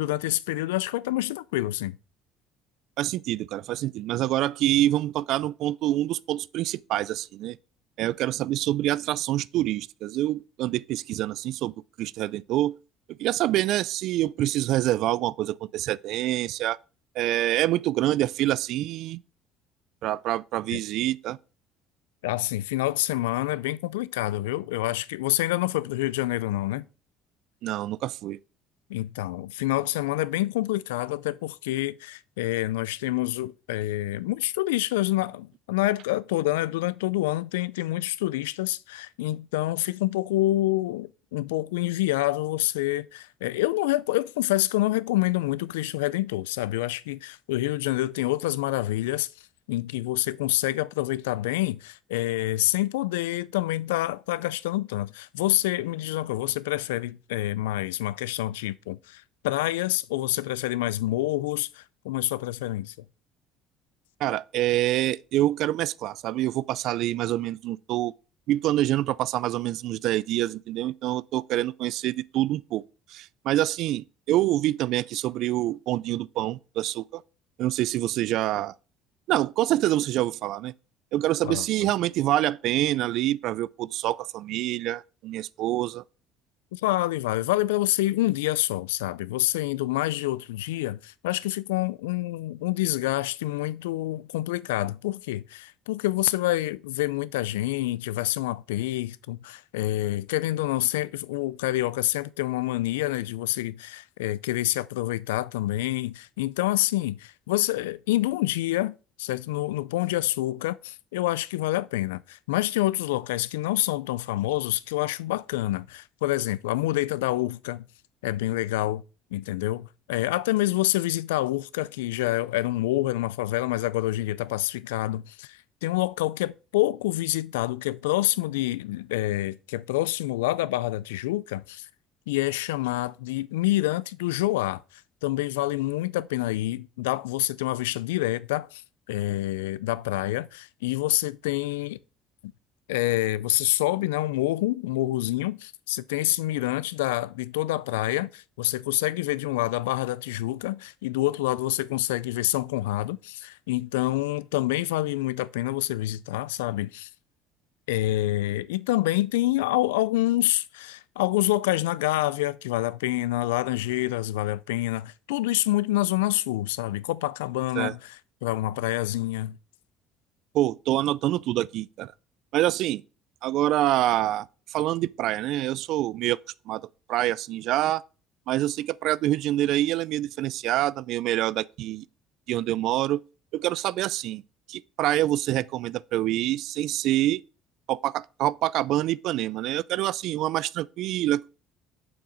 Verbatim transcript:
durante esse período, eu acho que vai estar mais tranquilo, assim. Faz sentido, cara, faz sentido. Mas agora aqui vamos tocar no ponto, um dos pontos principais, assim, né? É, eu quero saber sobre atrações turísticas. Eu andei pesquisando, assim, sobre o Cristo Redentor. Eu queria saber, né, se eu preciso reservar alguma coisa com antecedência. É, é muito grande a fila, assim, para visita. Assim, final de semana é bem complicado, viu? Eu acho que... Você ainda não foi para o Rio de Janeiro, não, né? Não, nunca fui. Então, final de semana é bem complicado, até porque eh, nós temos eh, muitos turistas na, na época toda, né? Durante todo o ano tem, tem muitos turistas, então fica um pouco, um pouco inviável você. eh, eu não, reco- eu confesso que eu não recomendo muito o Cristo Redentor, sabe? Eu acho que o Rio de Janeiro tem outras maravilhas em que você consegue aproveitar bem, eh, sem poder também estar tá, tá gastando tanto. Você me diz uma coisa, você prefere eh, mais uma questão tipo praias ou você prefere mais morros? Como é a sua preferência? Cara, é, eu quero mesclar, sabe? Eu vou passar ali mais ou menos, não tô me planejando para passar mais ou menos uns dez dias, entendeu? Então eu tô querendo conhecer de tudo um pouco. Mas assim, eu ouvi também aqui sobre o Pondinho do Pão do Açúcar. Eu não sei se você já... Não, com certeza você já ouviu falar, né? Eu quero saber Ah, se realmente vale a pena ali para ver o pôr do sol com a família, com minha esposa. Vale, vale. Vale para você ir um dia só, sabe? Você indo mais de outro dia, eu acho que fica um, um, um desgaste muito complicado. Por quê? Porque você vai ver muita gente, vai ser um aperto. É, querendo ou não, sempre, o carioca sempre tem uma mania, né, de você é, querer se aproveitar também. Então, assim, você indo um dia, certo? No, no Pão de Açúcar, eu acho que vale a pena. Mas tem outros locais que não são tão famosos que eu acho bacana. Por exemplo, a Mureta da Urca é bem legal, entendeu? É, até mesmo você visitar a Urca, que já era um morro, era uma favela, mas agora hoje em dia está pacificado. Tem um local que é pouco visitado, que é próximo de, é, que é próximo lá da Barra da Tijuca, e é chamado de Mirante do Joá. Também vale muito a pena ir. Dá, você tem uma vista direta é, da praia e você tem é, você sobe, né, um morro, um morrozinho, você tem esse mirante da, de toda a praia, você consegue ver de um lado a Barra da Tijuca e do outro lado você consegue ver São Conrado. Então, também vale muito a pena você visitar, sabe? É, e também tem al- alguns, alguns locais na Gávea que vale a pena, Laranjeiras vale a pena, tudo isso muito na Zona Sul, sabe? Copacabana, Certo? para uma praiazinha. Pô, tô anotando tudo aqui, cara. Mas assim, agora falando de praia, né? Eu sou meio acostumado com praia assim já, mas eu sei que a praia do Rio de Janeiro aí ela é meio diferenciada, meio melhor daqui de onde eu moro. Eu quero saber assim, que praia você recomenda para eu ir sem ser Copaca- Copacabana e Ipanema, né? Eu quero assim uma mais tranquila,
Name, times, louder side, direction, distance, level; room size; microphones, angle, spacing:
voice 1, 0.0-2.0 20.7-20.8 22.2-26.9 28.9-49.3 49.7-62.9 81.4-81.9 86.7-117.8 118.2-119.0 119.3-131.9 132.3-134.8 135.2-138.8 139.1-142.0 142.4-142.5 142.9-157.1 157.9-168.1 168.4-169.6, left 16 dB, 90° left, 0.3 m, -27 dB
voice 2, 3.0-7.6 8.0-12.8 13.2-16.8 17.2-19.2 20.0-21.4 27.6-28.4 64.2-68.1 68.5-72.8 73.1-77.2 77.6-78.7 79.3-80.7 81.1-86.0 167.8-167.9 170.5-172.1 172.5-173.0 173.4-176.4 176.7-176.8 177.1-178.0 178.5-182.0 182.5-183.2 183.5-184.4 184.7-187.4 187.9-191.5, right 14 dB, 70° right, 0.3 m, -26 dB
7.1 x 6.0 x 3.8 m
supercardioid pair, 70°, 0 cm